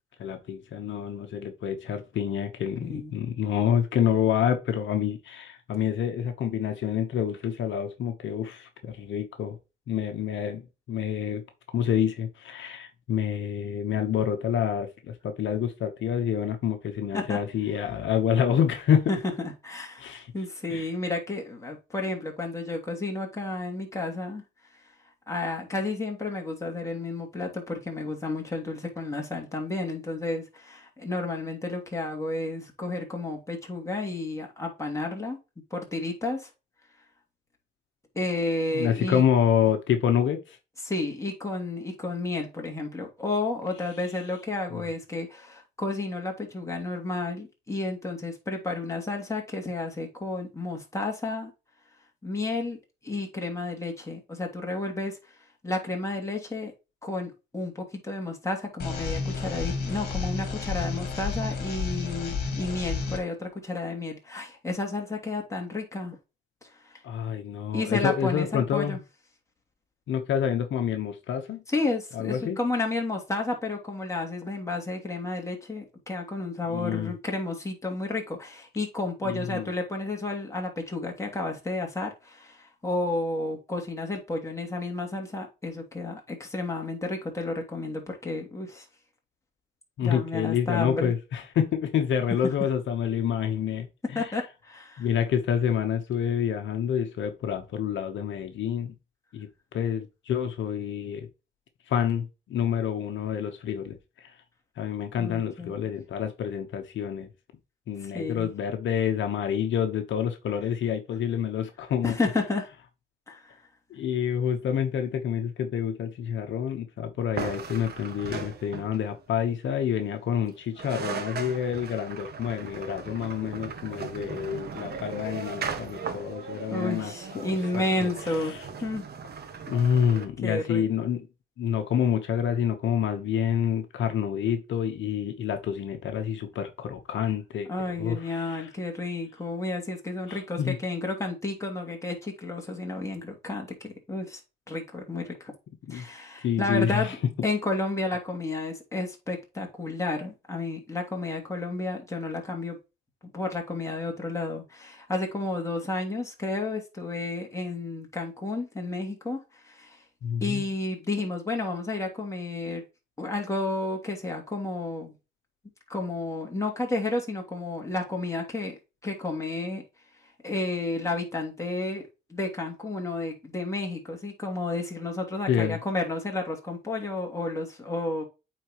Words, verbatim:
Que a la pizza no, no se le puede echar piña, que n- no, es que no va, pero a mí, a mí ese- esa combinación entre dulce y salado es como que, uff, qué rico. Me, me, me, ¿cómo se dice? Me, me alborota las, las papilas gustativas y van como que se me hace así a- agua a la boca. Sí, mira que, ah, por ejemplo, cuando yo cocino acá en mi casa, ah, casi siempre me gusta hacer el mismo plato porque me gusta mucho el dulce con la sal también. Entonces, normalmente lo que hago es coger como pechuga y a- apanarla por tiritas. eh, Así y como tipo nuggets. sí, y con, y con miel, por ejemplo. O otras veces lo que hago es que cocino la pechuga normal y entonces preparo una salsa que se hace con mostaza, miel y crema de leche. O sea, tú revuelves la crema de leche con un poquito de mostaza, como media cucharadita, no, como una cucharada de mostaza y, y miel, por ahí otra cucharada de miel. Ay, esa salsa queda tan rica Ay, y no, se la eso, eso de pones al pollo. pronto no queda sabiendo como a miel mostaza, Sí, es, algo es así. como una miel mostaza, pero como la haces en base de crema de leche, queda con un Mm, sabor cremosito muy rico. Y con pollo, o sea, tú mm. le pones eso al- a la pechuga que acabaste de asar o cocinas el pollo en esa misma salsa, eso queda extremadamente rico, te lo recomiendo porque uy, ya me Qué da hasta delicia, no, hambre. pues cerré los ojos hasta me lo imaginé. Mira que esta semana estuve viajando y estuve por ahí por los lados de Medellín y pues yo soy fan número uno de los frijoles. A mí me encantan los Ok, frijoles en todas las presentaciones, negros, sí. verdes, amarillos, de todos los colores, si hay posible me los como. Y justamente ahorita que me dices que te gusta el chicharrón, estaba por allá y pues me pedí, me pedí una bandeja paisa y venía con un chicharrón así el grandor como de mi brazo más o menos, como desde la palma de mi mano hasta mi codo, eso era Uy, una cosa que... inmenso. Mm, mm, y qué así, no, rico. no como mucha grasa, sino como más bien carnudito y, y la tocineta era así súper crocante, que Ay, uff. genial, qué rico. Uy, así es que son ricos, que queden crocanticos, no que quede chicloso, sino bien crocante, que uff, rico, muy rico. Sí, La sí. verdad, en Colombia la comida es espectacular. A mí la comida de Colombia yo no la cambio por la comida de otro lado. Hace como dos años, creo, estuve en Cancún, en México, Ujú. y dijimos, bueno, vamos a ir a comer algo que sea como, como no callejero, sino como la comida que, que come eh, el habitante de Cancún o de, de México, ¿sí? Como decir nosotros Sí, acá ir a comernos el arroz con pollo o los, o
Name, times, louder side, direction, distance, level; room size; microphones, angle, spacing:
voice 1, 0.2-9.6 9.9-11.4 11.7-19.1 20.0-20.3 20.7-20.9 38.7-40.6 44.7-44.8 67.0-69.0 70.1-71.6 72.1-72.6 76.7-77.1 79.2-79.7 90.0-93.9 94.1-94.3 95.0-98.9 99.3-101.3 101.9-104.3 104.8-107.3 107.9-112.2 113.9-128.6 129.7-131.3 131.6-137.7 138.0-138.7 140.3-140.8 145.9-146.0 146.4-147.1 160.2-160.7 175.5-175.8, left 9 dB, 70° left, 1.1 m, -28 dB
voice 2, 2.8-3.1 17.1-17.4 19.1-24.4 25.3-35.4 35.7-36.5 38.1-39.2 40.8-51.5 52.2-52.8 53.0-55.2 55.6-56.7 57.0-66.2 66.6-67.0 67.7-69.0 71.7-88.8 90.0-91.1 92.4-92.5 94.1-95.1 105.2-105.8 108.0-108.5 112.0-112.7 113.3-113.5 126.7-128.5 128.8-129.0 130.4-130.9 137.7-144.4 144.7-145.5 145.9-147.2 147.4-152.8 153.3-160.0 160.4-162.8 163.2-165.1 165.9-169.8 170.4-172.0 172.3-178.2, left 2 dB, 15° left, 2.8 m, -31 dB
sound 1, 58.8-63.2, left 5 dB, 50° left, 2.5 m, -31 dB
sound 2, 117.3-119.1 120.5-120.6 120.8-130.3, right 5 dB, 55° right, 1.6 m, -37 dB
8.9 x 4.2 x 3.1 m
cardioid pair, 90°, 20 cm